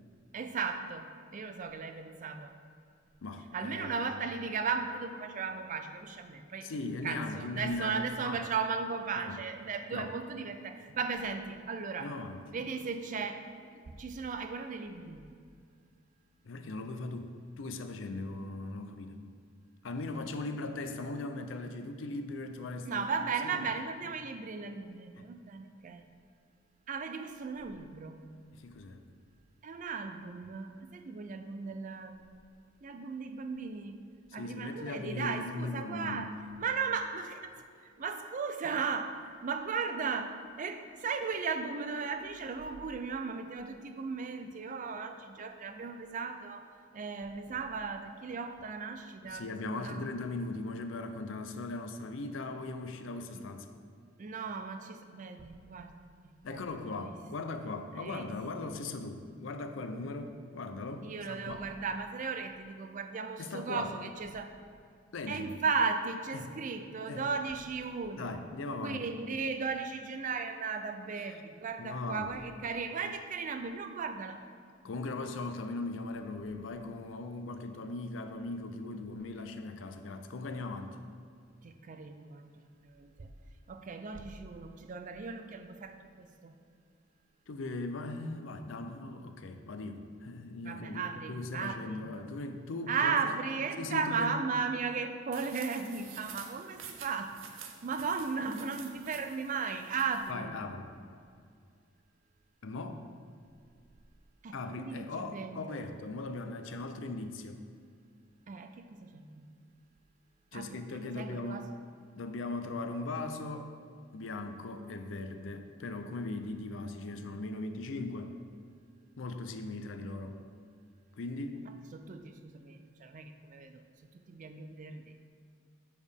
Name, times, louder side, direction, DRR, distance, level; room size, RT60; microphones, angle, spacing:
voice 1, 0.3-2.5 3.5-6.7 7.0-12.1 12.5-13.7 14.0-15.3 22.9-26.0 26.9-28.2 29.6-32.2 32.8-34.0 34.3-36.3 36.6-37.6 37.8-46.7 46.9-50.0 54.2-55.9 56.5-56.7 57.0-57.1 57.9-58.3 61.0-64.5 65.3-68.4 68.8-74.4 81.6-82.5 82.8-83.3 83.7-86.5 90.6-92.1 92.9-97.4 97.8-100.6 104.4-105.8 108.5-109.4 110.5-111.7 121.9-125.0, right 5 dB, 40° right, 8 dB, 0.4 m, -36 dB
voice 2, 3.2-4.1 6.6-8.4 9.2-9.4 9.9-10.1 12.0-12.4 16.4-19.2 19.8-23.1 23.4-23.6 25.2-25.3 28.5-29.0 34.4-36.4 47.5-47.6 49.2-53.7 56.4-61.6 63.4-63.9 65.1-65.5 66.3-66.5 67.1-67.3 68.2-69.1 71.2-71.4 71.8-72.3 74.8-81.0 87.5-93.4 93.8-94.3 100.3-100.9 102.6-103.0 104.5-107.7 110.5-111.7 112.2-113.7 114.1-118.3 119.2-120.4 121.2-121.7, left 2 dB, 70° left, 7 dB, 0.5 m, -39 dB
sound 1, 95.3-100.3, right 7 dB, 80° right, 0.6 m, -49 dB
7.0 x 6.3 x 3.5 m, 2.2 s
head